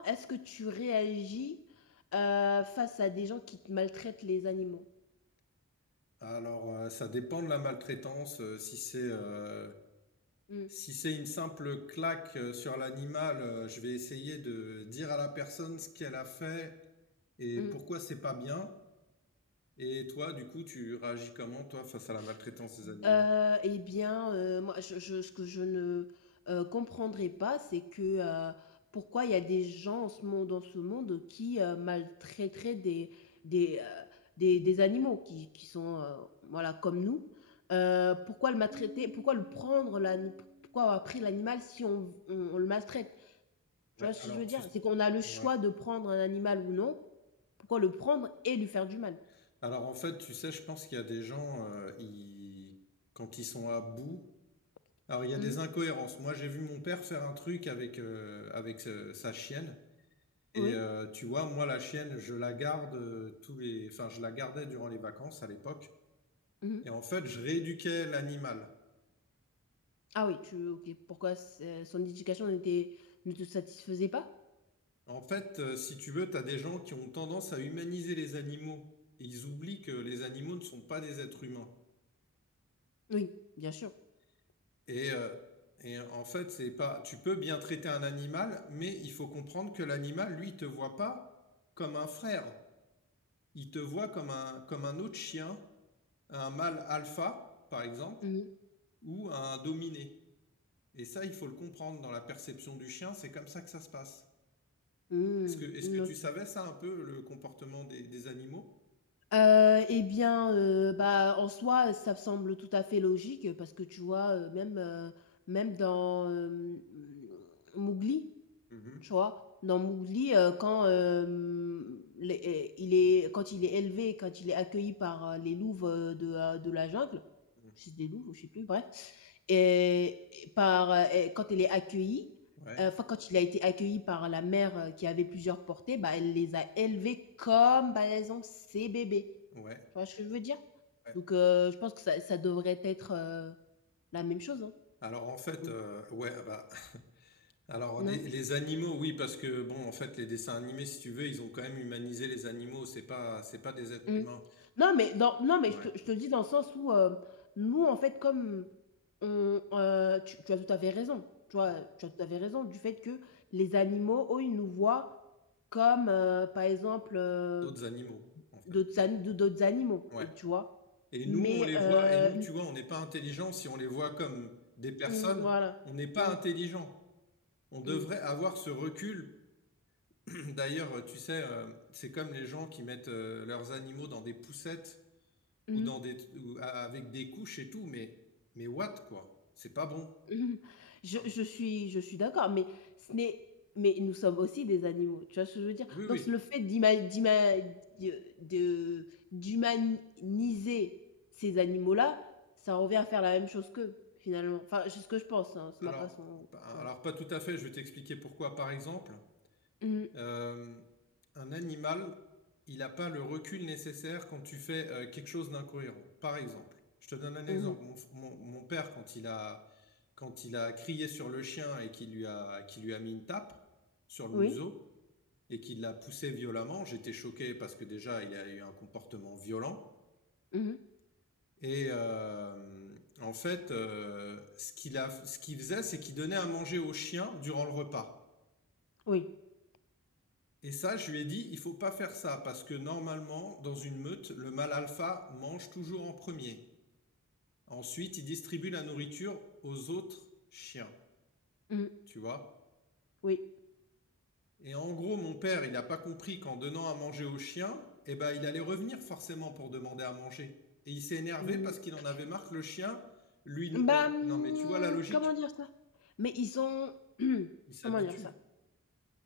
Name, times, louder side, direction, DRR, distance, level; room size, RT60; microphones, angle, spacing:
voice 1, 0.0-1.6 2.1-4.8 10.5-10.7 17.6-17.8 23.0-26.1 26.5-28.6 28.9-33.1 33.4-34.1 34.4-37.2 37.7-40.3 40.7-43.1 44.0-47.0 47.7-49.2 55.4-55.6 60.5-60.8 66.6-66.8 70.1-72.9 73.3-74.3 83.1-83.3 83.6-83.9 98.2-98.5 105.1-106.1 109.3-115.1 115.5-118.3 119.0-127.2 127.8-132.3 132.8-139.3 140.0-140.6 141.1-143.5 144.1-144.7 145.6-145.7 148.0-148.2 154.1-154.3 154.8-157.2 157.6-158.7 159.2-161.2 161.5-165.1 165.7-167.7 168.7-170.6 171.3-172.4 175.1-175.7 176.2-176.3 177.9-178.1 185.7-185.9 190.3-193.4 193.8-199.1 199.3-200.9 201.4-202.2 202.6-203.9 204.3-206.4 206.7-206.9 209.8-210.1 217.5-217.8 224.3-224.6 230.5-230.8 239.1-239.3 251.7-251.9 253.2-253.4 261.4-261.7 263.7-265.7 266.2-266.9 267.2-267.5 267.8-268.1, left 6 dB, 75° left, 13 dB, 0.4 m, -31 dB
voice 2, 6.2-9.7 10.7-16.7 17.4-18.7 19.8-23.2 44.0-44.7 45.3-45.5 49.6-52.7 53.2-54.2 55.1-59.8 60.5-65.8 66.8-68.7 75.1-78.8 79.2-81.7 84.9-85.4 85.8-91.2 91.8-92.5 93.5-95.6 96.3-97.4 97.7-98.2 99.0-100.1 100.9-104.2 105.4-108.7 118.7-119.0 127.6-127.7 132.6-132.8 139.5-139.8 141.0-141.2 145.0-147.4 147.7-154.4 155.7-155.9 167.6-168.2 168.5-168.6 170.1-170.3 171.1-174.5 174.8-175.5 175.8-176.9 177.7-179.3 180.3-184.9 185.7-188.1 188.5-189.3 189.6-190.1 191.2-191.3 195.9-196.2 205.8-206.1 206.5-209.2 210.1-210.8 211.3-212.1 212.7-216.6 217.1-219.6 220.2-223.5 224.1-224.7 225.5-229.8 231.6-238.1 240.6-246.6 247.7-250.2 250.5-250.9 252.1-252.5 254.6-260.5 260.9-263.0 263.4-265.2 267.8-268.3, left 3 dB, 45° left, 6 dB, 1.3 m, -39 dB
Keyboard (musical), 38.7-41.3, right 1 dB, 35° right, 0.6 m, -51 dB
21.5 x 7.9 x 8.2 m, 1.0 s
head